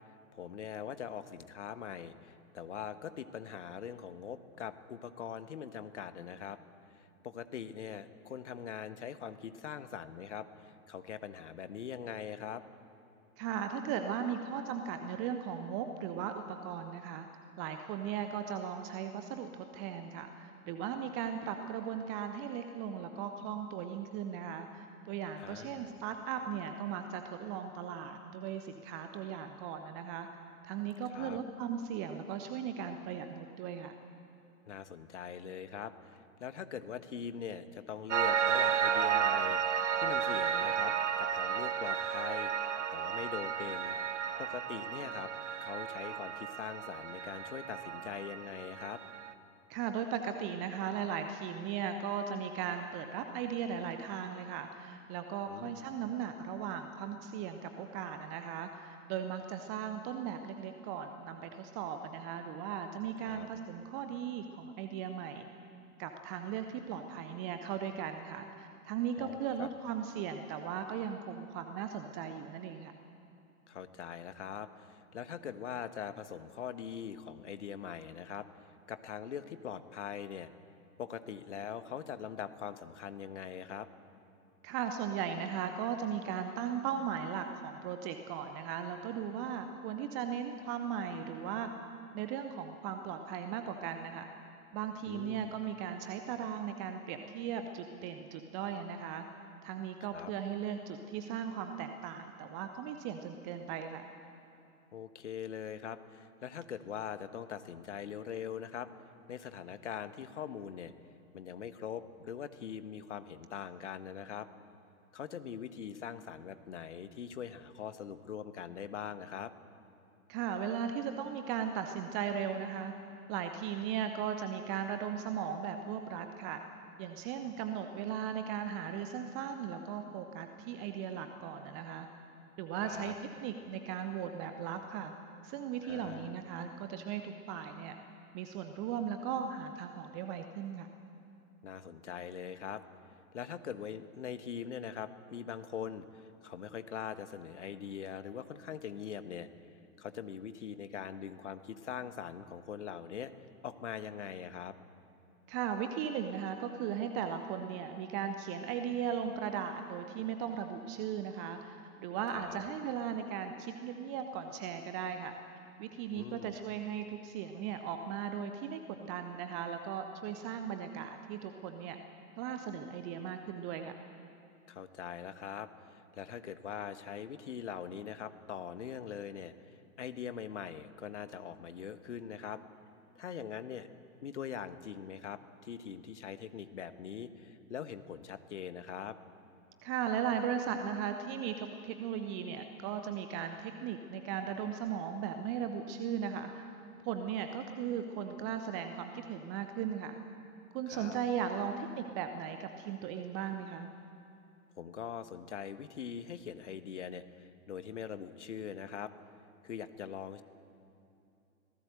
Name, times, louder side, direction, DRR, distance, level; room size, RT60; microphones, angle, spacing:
voice 1, 0.3-6.6 6.9-12.6 25.4-25.9 31.1-31.4 34.6-42.5 42.9-44.0 44.4-45.3 45.6-49.0 55.5-55.9 63.2-63.5 69.2-69.7 73.7-78.5 78.9-80.5 81.0-83.9 95.1-95.5 100.1-100.3 104.9-108.9 109.3-110.9 111.3-114.5 115.1-119.5 132.8-133.1 135.8-136.3 141.6-142.8 143.3-153.3 153.6-154.7 162.3-162.6 166.2-166.6 174.7-182.6 183.1-183.9 184.2-189.2 200.9-201.2 204.8-209.1 209.6-210.4, left 8 dB, 55° left, 12 dB, 1.4 m, -42 dB
voice 2, 13.4-17.3 17.6-30.3 30.6-33.9 49.7-65.5 66.0-72.9 84.6-91.7 92.1-94.3 94.7-99.2 99.6-104.0 120.3-122.9 123.3-126.6 127.0-132.1 132.6-133.1 133.4-135.2 135.4-138.0 138.3-140.9 155.5-165.3 165.8-172.0 172.4-173.9 189.8-196.6 197.0-200.2 200.7-203.9, right 8 dB, 15° right, 8 dB, 0.5 m, -37 dB
Piano, 38.1-49.3, right 8 dB, 55° right, 1.3 m, -33 dB
25.5 x 17.5 x 7.9 m, 2.6 s
figure-of-eight pair, 110°, 43 cm